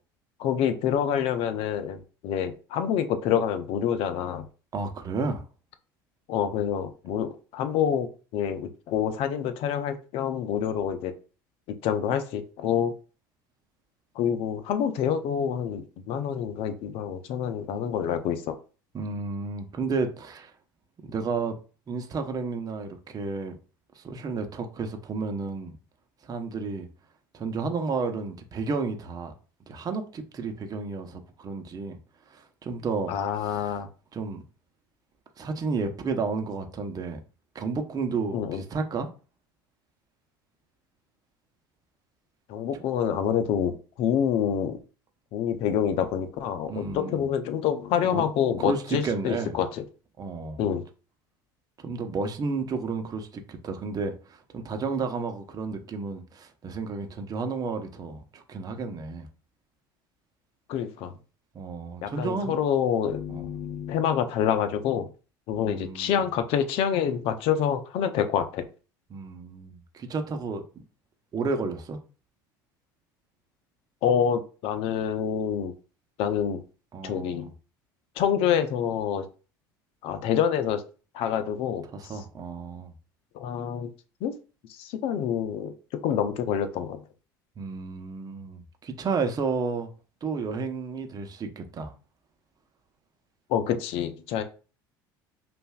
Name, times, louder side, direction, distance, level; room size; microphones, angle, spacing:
voice 1, 0.4-4.5 6.3-8.1 8.3-11.1 11.7-12.9 14.2-18.5 33.1-33.9 38.3-38.6 42.5-44.8 45.3-49.8 50.6-50.8 60.7-61.1 62.0-65.1 65.5-68.7 74.0-75.7 76.2-76.6 77.0-77.5 78.2-79.3 80.0-80.8 81.1-82.1 83.3-83.9 84.2-84.3 84.7-87.0 93.5-94.4, left 8 dB, 60° left, 0.7 m, -27 dB
voice 2, 4.7-5.4 18.9-20.5 21.0-21.6 21.9-23.6 24.0-25.8 26.2-26.9 27.3-29.3 29.7-32.0 32.3-33.1 33.4-33.8 34.1-34.4 35.4-37.2 37.5-39.1 46.7-47.2 48.1-48.2 48.6-49.6 50.2-50.6 51.8-59.3 61.5-62.6 63.3-63.5 65.6-66.3 69.1-70.8 71.3-72.0 76.9-77.5 81.9-82.9 87.6-89.9 90.2-91.9, right 4 dB, 35° right, 0.9 m, -32 dB
5.2 x 2.6 x 2.4 m
hypercardioid pair, 75°, 11 cm